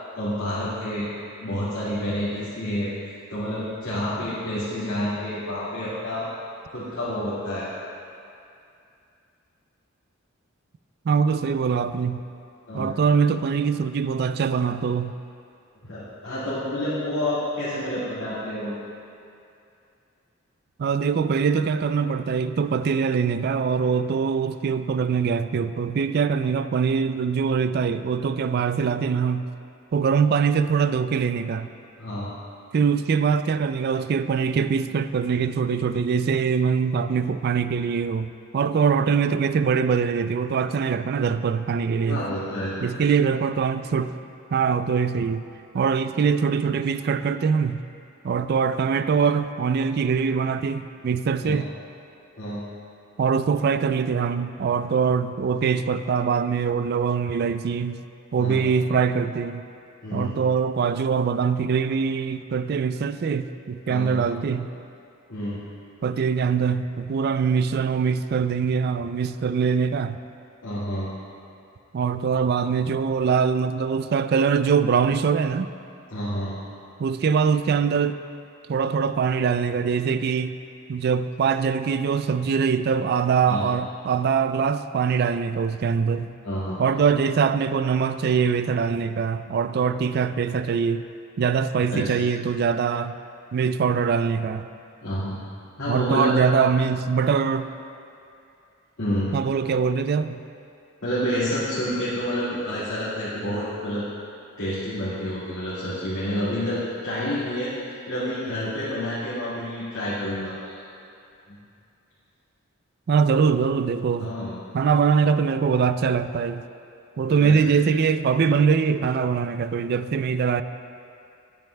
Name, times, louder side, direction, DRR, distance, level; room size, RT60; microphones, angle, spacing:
voice 1, 0.1-1.1 1.4-2.9 3.3-6.3 6.7-7.7 12.7-13.0 15.8-18.7 32.0-32.3 42.1-42.8 51.4-51.6 52.4-52.6 58.4-58.8 60.0-60.4 63.9-64.2 65.3-65.6 70.6-71.1 76.1-76.5 83.5-83.7 86.4-86.8 91.9-92.2 95.0-95.4 95.8-96.3 99.0-99.3 101.0-104.0 104.6-107.7 108.1-110.7 111.5-111.6 114.2-114.6 117.3-117.5, equal, 85° left, -11 dB, 2.0 m, -28 dB
voice 2, 11.1-12.2 12.7-15.2 20.8-29.5 29.9-31.7 32.7-42.2 42.8-44.1 44.5-45.5 45.7-47.8 48.2-51.7 53.2-58.0 58.3-59.7 60.1-64.7 66.0-70.2 71.9-75.7 77.0-78.2 78.7-80.6 80.9-86.3 86.8-91.0 91.4-93.2 93.5-94.7 95.9-97.7 99.3-100.4 113.1-114.3 114.7-116.6 117.2-120.6, right 6 dB, 50° right, 11 dB, 0.3 m, -23 dB
15.5 x 9.1 x 2.2 m, 2.6 s
head